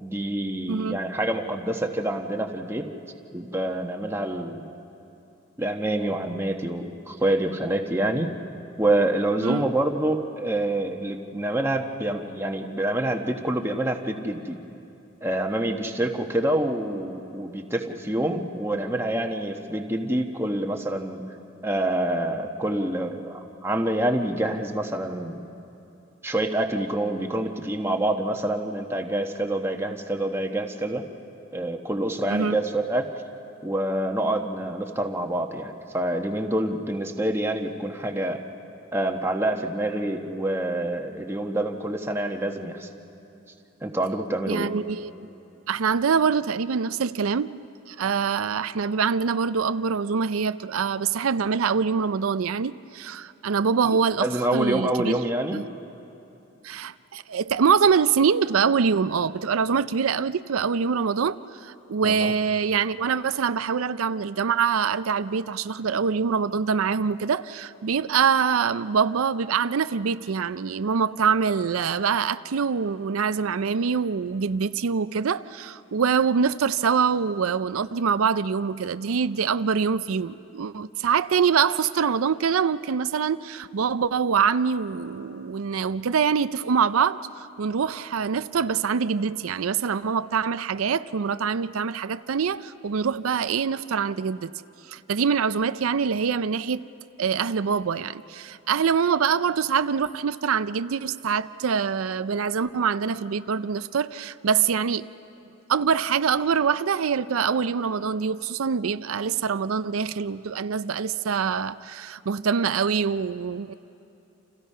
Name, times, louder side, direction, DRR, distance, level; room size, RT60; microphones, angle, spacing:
voice 1, 0.0-2.9 3.3-4.7 5.6-8.3 8.8-14.6 15.2-21.2 21.6-25.4 26.2-31.1 31.5-33.1 33.6-38.4 38.9-42.9 43.8-44.7 54.2-55.6 62.0-62.3, right 1 dB, 10° right, 3 dB, 1.1 m, -27 dB
voice 2, 0.7-1.0 9.4-9.6 32.3-32.6 44.5-45.1 45.7-47.6 47.9-55.2 55.5-55.7 56.6-94.5 94.9-96.8 97.2-105.1 105.7-113.7, right 6 dB, 90° right, 13 dB, 0.5 m, -24 dB
29.5 x 28.0 x 5.6 m, 2.8 s
head